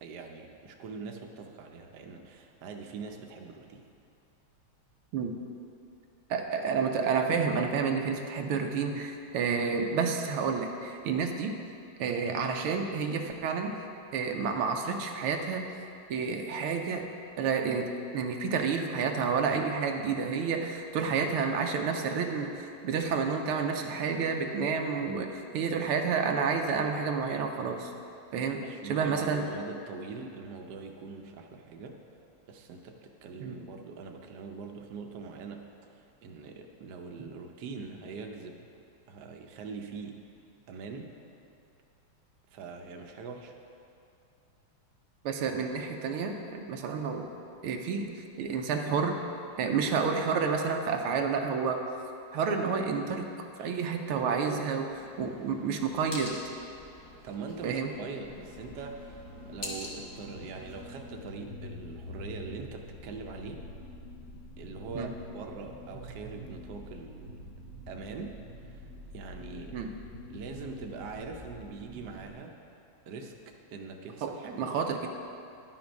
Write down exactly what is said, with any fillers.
يعني مش كل الناس متفقة عليها، لأن عادي في ناس بتحب الروتين. مم. أ- انا مت... انا فاهم انا فاهم ان في ناس بتحب الروتين. آه، بس هقول لك الناس دي آه، علشان هي فعلا آه، ما ما عصرتش في حياتها آه، حاجه غ- آه، يعني في تغيير في حياتها ولا اي حاجه جديده. هي طول حياتها عايشه بنفس الريتم، بتصحى من النوم تعمل نفس الحاجه بتنام. هي طول حياتها انا عايزه اعمل حاجه معينه وخلاص. فاهم؟ ماشي، شبه ممكن على مثلا. المدى الطويل الموضوع يكون مش أحلى حاجة، بس أنت بتتكلم مم. برضو، أنا بكلمك برضو في نقطة معينة، إن لو الروتين هيجذب، هيخلي فيه أمان، فهي مش حاجة وحشة. بس من الناحية التانية مثلا لو في الإنسان حر، مش هقول حر مثلا في أفعاله، لا هو حر إن هو ينطلق في أي حتة هو عايزها و- ومش مقيد. طب ما أنت مش فاهم؟ مقيد، بس أنت لو الطر... يعني لو خدت طريق الحرية اللي أنت بتتكلم عليه، اللي هو مم. بره أو خارج نطاق الأمان، يعني مم. لازم تبقى عارف ان بيجي معاها ريسك انك يحصل خ- حاجة. مخاطر كده.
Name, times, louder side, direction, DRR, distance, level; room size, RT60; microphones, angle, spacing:
voice 1, 0.0-3.9 28.6-32.0 32.5-35.6 36.2-38.6 39.1-40.2 40.7-41.1 42.5-43.5 54.1-54.6 57.2-63.6 64.6-67.5 67.9-68.9 69.1-69.8 70.3-72.6 73.1-74.7, right 4 dB, 65° right, 2 dB, 1.2 m, -42 dB
voice 2, 6.3-11.5 12.0-13.8 14.1-15.7 16.1-17.1 17.4-27.9 28.3-29.5 33.4-33.6 37.2-37.3 45.2-47.3 47.6-48.1 48.4-49.2 49.6-51.8 52.3-53.2 53.6-54.9 55.2-56.4 57.6-57.9 64.9-65.1 69.7-69.9 74.2-74.3 74.6-75.1, right 5 dB, 90° right, 3 dB, 1.6 m, -30 dB
sound 1, 54.9-60.9, left 1 dB, 25° left, 1.1 m, -46 dB
sound 2, 58.2-72.3, left 1 dB, 65° left, 2.0 m, -46 dB
11.0 x 5.9 x 5.2 m, 2.6 s
omnidirectional pair, 2.3 m